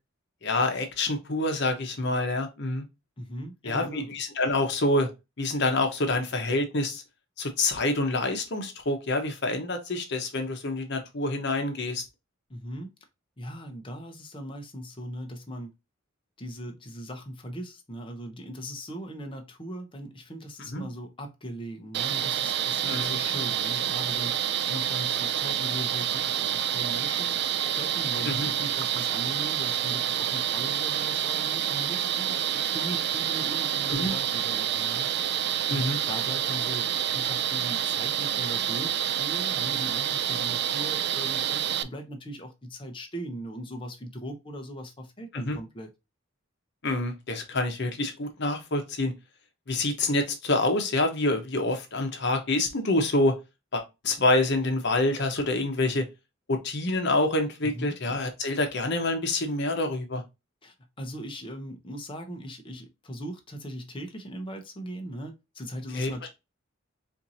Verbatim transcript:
Ja, Action pur, sage ich mal, ja. Mhm. Mhm. Ja, Ja, wie wie ist 'n dann auch so wie ist 'n dann auch so dein Verhältnis zu Zeit und Leistungsdruck? Ja, wie verändert sich das, wenn du so in die Natur hineingehst? mhm. Ja, da ist es dann meistens so, ne, dass man diese diese Sachen vergisst, ne? Also, die das ist so in der Natur, wenn ich finde, das ist immer Mhm. so abgelegen, ne? Und das ist das finde ich so schön, ne? Grade wenn wenn ich dann zu Zeiten gehe, wo ich wirklich so auf keine Autos treffe, ne, dann Mhm. finde ich das ganz angenehm, dass ich dann wirklich auch nicht alles selber entscheiden muss, sondern wirklich einfach für mich intelligent meine Mhm. Gedanken sammeln kann, ne? Und Mhm. dabei dann so einfach so die Zeit, die ich dann da durchstehe, ne, die einfach so die Natur, ähm, angucke, bleibt natürlich auch die Zeit stehen, ne, und so was wie Druck oder so was verfällt dann Mhm. komplett. Mhm. Das kann ich wirklich gut nachvollziehen. Wie sieht's 'n jetzt so aus, ja? Wie wie oft am Tag gehst 'n du so beispielsweise in den Wald? Hast du da irgendwelche Routinen auch entwickelt? Mhm. Ja, erzähl da gerne mal 'n bisschen mehr darüber. Also, ich, ähm, muss sagen, ich ich versuche tatsächlich täglich in den Wald zu gehen, ne? Zurzeit ist es Okay, nat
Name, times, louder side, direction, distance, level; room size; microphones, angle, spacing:
voice 1, 0.4-2.9 3.6-5.1 5.4-7.0 7.4-12.0 20.7-20.8 22.9-23.2 28.2-28.5 33.9-34.1 35.7-36.0 45.3-45.6 46.8-49.1 49.7-53.4 53.7-56.0 56.5-60.2 65.9-66.3, left 2 dB, 55° left, 1.0 m, -27 dB
voice 2, 3.2-4.1 12.5-12.9 13.4-15.7 16.4-24.3 24.7-27.4 27.7-32.4 32.7-45.9 57.6-57.9 60.6-66.3, equal, 25° left, 0.8 m, -39 dB
sound 1, 21.9-41.8, right 10 dB, 55° right, 0.3 m, -28 dB
4.4 x 2.6 x 2.7 m
head